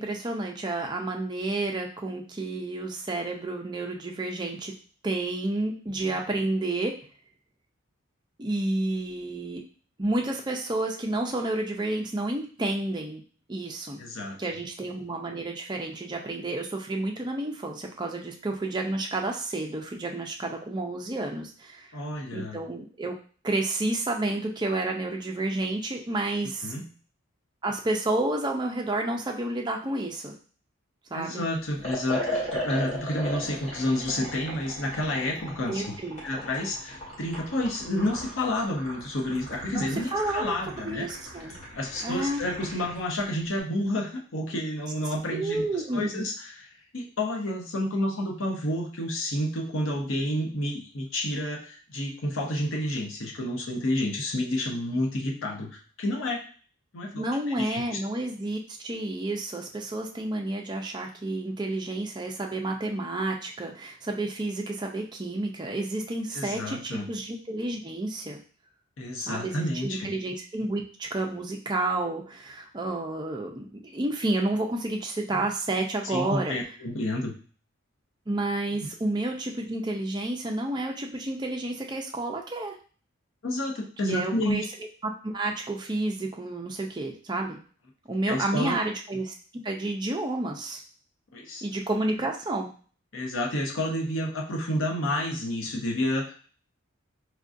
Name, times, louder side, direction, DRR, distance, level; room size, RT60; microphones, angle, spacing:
voice 1, 0.0-4.7 5.0-6.9 8.4-9.6 10.0-13.2 13.5-14.0 14.4-22.0 22.3-23.1 23.4-26.7 27.6-30.3 31.1-31.4 35.7-36.4 39.7-39.9 40.1-40.6 40.8-41.5 42.0-42.4 45.3-46.2 57.1-68.4 69.3-76.6 78.3-82.7 84.0-84.6 85.0-87.6 88.1-89.3 89.6-90.8 91.6-92.7, right 2 dB, 20° right, 2 dB, 0.4 m, -30 dB
voice 2, 14.0-14.4 21.9-22.6 26.6-26.8 31.1-35.9 36.2-41.1 41.7-45.7 45.9-56.4 56.9-57.2 57.6-57.8 66.3-67.1 69.0-70.1 76.0-77.3 83.4-84.6 88.2-88.8 91.3-91.6 93.1-96.3, left 1 dB, 70° left, 1 dB, 0.7 m, -30 dB
Liquid, 31.8-43.0, equal, 35° left, 0.9 m, -37 dB
4.4 x 2.5 x 2.5 m, 0.41 s
head